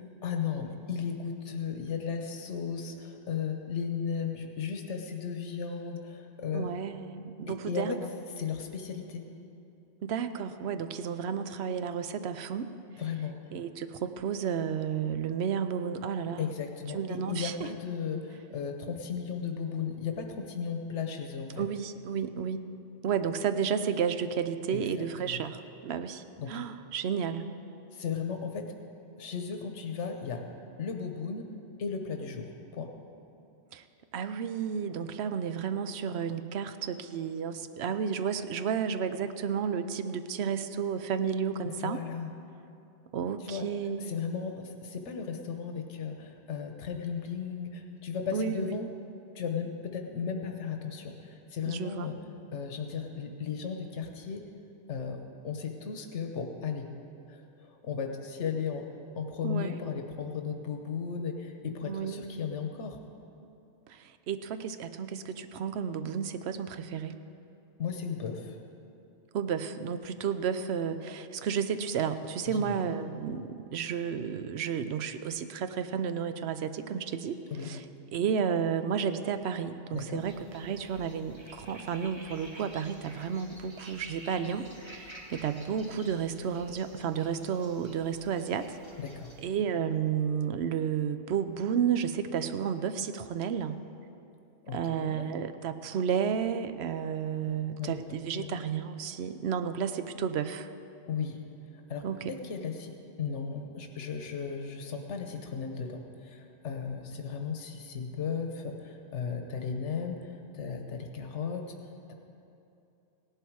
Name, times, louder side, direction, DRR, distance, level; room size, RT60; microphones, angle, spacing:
voice 1, 0.2-6.7 7.5-7.9 8.4-9.2 13.0-13.5 16.4-21.6 24.7-24.8 25.2-25.4 26.4-26.5 27.9-28.6 29.2-30.4 30.8-31.5 31.8-32.9 41.8-42.3 43.4-43.6 44.0-48.9 49.3-52.2 52.5-54.4 54.9-55.2 55.4-56.9 57.3-58.8 59.1-63.0 67.8-68.6 72.5-72.7 77.5-77.8 79.9-80.2 89.0-89.3 94.6-95.3 97.4-98.0 98.3-98.6 101.1-101.4 101.9-111.7 112.1-112.2, left 6 dB, 90° left, 4 dB, 1.2 m, -35 dB
voice 2, 6.5-8.1 10.0-12.7 13.5-16.5 16.9-17.7 21.6-22.6 23.0-27.5 33.7-33.8 34.1-42.0 43.1-44.2 48.3-48.8 51.7-52.1 59.4-59.8 61.8-62.5 63.9-67.1 69.3-77.4 77.6-77.8 78.1-88.8 89.4-93.8 94.7-100.7 102.0-102.3, right 7 dB, 70° right, 10 dB, 0.9 m, -32 dB
sound 1, 80.2-89.5, right 1 dB, 25° right, 1.7 m, -51 dB
17.0 x 11.5 x 4.7 m, 2.8 s
omnidirectional pair, 1.2 m